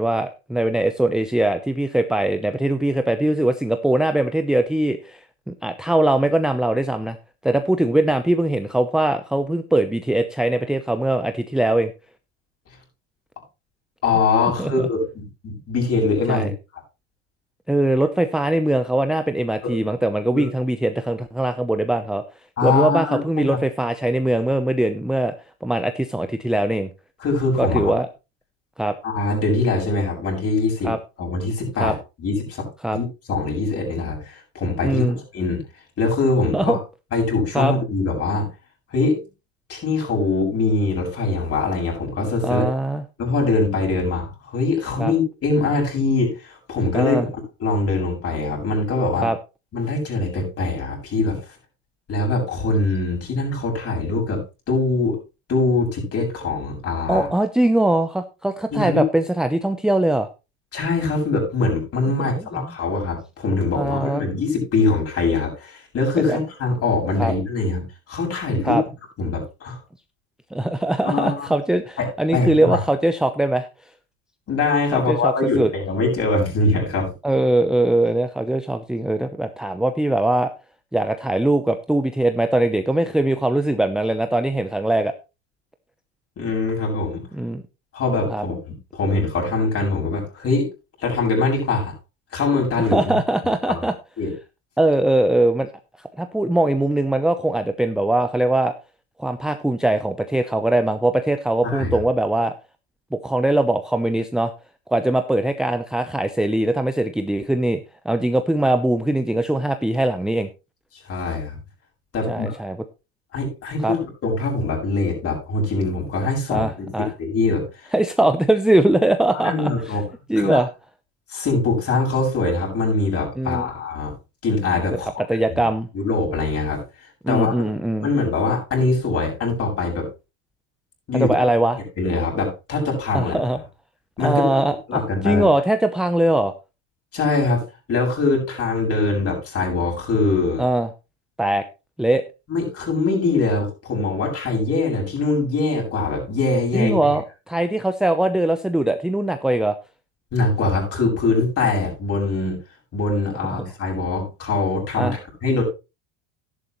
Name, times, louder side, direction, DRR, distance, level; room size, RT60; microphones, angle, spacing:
voice 1, 0.0-5.2 5.5-7.2 7.4-11.9 14.6-14.9 16.3-16.5 17.7-22.2 22.6-25.3 25.6-26.9 27.6-28.1 28.8-28.9 30.8-31.0 31.8-31.9 32.8-33.0 34.8-35.2 36.5-36.8 37.5-37.7 42.4-43.0 45.0-45.1 46.9-47.3 49.2-49.4 57.1-60.3 62.6-62.7 63.7-64.2 66.3-66.4 67.2-67.3 68.6-68.8 70.5-73.7 74.9-75.7 77.2-80.5 80.9-85.1 87.4-87.6 88.3-88.4 92.8-93.9 94.8-95.7 96.2-98.7 99.2-102.5 103.1-104.5 104.9-107.8 108.0-110.5 112.3-112.8 113.8-113.9 116.5-117.1 117.9-119.7 120.3-120.7 123.4-123.7 125.3-125.9 127.2-128.1 131.1-131.8 133.1-133.6 134.2-136.5 140.6-140.9 141.4-141.6 142.0-142.2 146.7-149.8 155.0-155.2, right 1 dB, ahead, 8 dB, 0.7 m, -21 dB
voice 2, 14.0-16.5 19.6-19.7 20.3-20.5 22.6-23.6 27.2-27.9 29.0-30.9 31.2-35.6 36.0-36.8 37.1-38.5 38.9-39.3 39.7-42.7 43.2-47.3 47.6-49.3 49.7-51.4 52.1-55.2 55.5-57.3 58.7-59.0 60.7-68.8 69.2-69.8 71.0-71.5 72.0-72.8 74.5-77.1 86.4-87.2 87.9-90.7 91.0-91.9 92.3-93.2 93.7-93.8 94.2-94.3 101.6-101.9 110.9-111.6 112.1-112.6 113.3-117.9 119.3-120.1 120.4-120.6 121.3-124.1 124.4-125.1 125.5-125.6 125.9-126.8 127.3-127.6 128.0-130.1 131.1-131.4 132.0-133.4 134.2-134.6 134.9-135.5 137.1-137.6 137.9-140.6 142.5-147.2 150.3-152.6 152.9-155.6, left 3 dB, 40° left, 0 dB, 7.4 m, -23 dB
12.5 x 11.0 x 3.1 m, 0.28 s
supercardioid pair, 115°, 37 cm